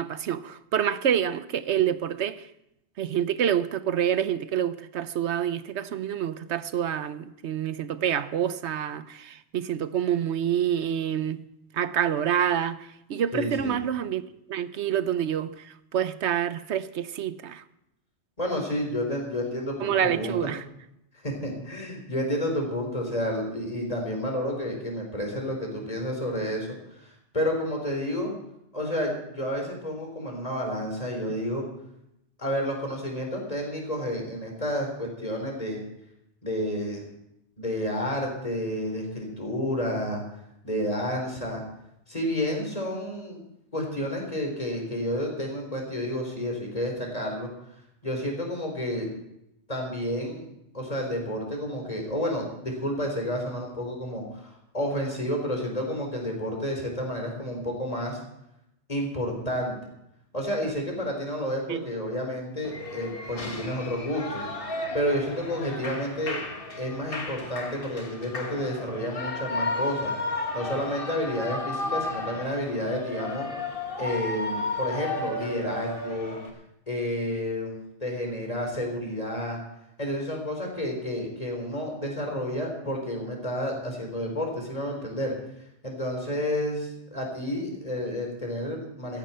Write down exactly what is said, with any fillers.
pasión. Por más que digamos que el deporte, hay gente que le gusta correr, hay gente que le gusta estar sudada. En este caso a mí no me gusta estar sudada, me siento pegajosa, me siento como muy eh, acalorada. Y yo Sí, prefiero más sí. los ambientes tranquilos donde yo puedo estar fresquecita, Bueno, sí, yo, te- yo entiendo como tu, la tu lechuga. punto. Yo entiendo tu punto, o sea, y, y también valoro que, que me expreses lo que tú piensas sobre eso. Pero como te digo, o sea, yo a veces pongo como en una balanza y yo digo, a ver, los conocimientos técnicos en, en estas cuestiones de, de, de arte, de escritura, de danza, si bien son cuestiones que, que, que yo tengo en cuenta, yo digo, sí, eso hay que destacarlo, yo siento como que también, o sea, el deporte como que, o bueno, disculpa, sé que va a sonar un poco como ofensivo, pero siento como que el deporte de cierta manera es como un poco más importante. O sea, y sé que para ti no lo es porque obviamente, eh, pues tú tienes otros gustos, pero yo siento que objetivamente es más importante porque aquí el deporte te desarrolla muchas más cosas, no solamente habilidades físicas, sino también habilidades, digamos, eh, por ejemplo, liderazgo, eh, te genera seguridad. Entonces son cosas que, que, que uno desarrolla porque uno está haciendo deporte, ¿sí me va a entender? Entonces, a ti, eh, el tener, manejar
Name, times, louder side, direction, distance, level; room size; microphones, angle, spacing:
voice 1, 0.0-2.5 3.0-11.4 11.7-14.2 14.5-17.6 19.8-20.6 61.7-61.9, right 9 dB, 80° right, 1.0 m, -27 dB
voice 2, 13.3-13.7 18.4-20.5 21.2-26.7 27.0-28.3 28.7-31.6 32.4-35.8 36.4-37.1 37.6-40.2 40.6-41.6 42.1-43.4 43.7-47.5 48.0-49.1 49.7-50.4 50.7-58.2 58.9-59.8 60.3-64.4 64.9-66.4 66.8-70.1 70.5-76.4 76.9-79.6 80.0-85.3 85.8-89.2, equal, 35° left, 4.2 m, -30 dB
Shout / Cheering, 62.6-76.5, left 2 dB, 55° left, 2.0 m, -33 dB
16.0 x 15.0 x 4.5 m
omnidirectional pair, 1.1 m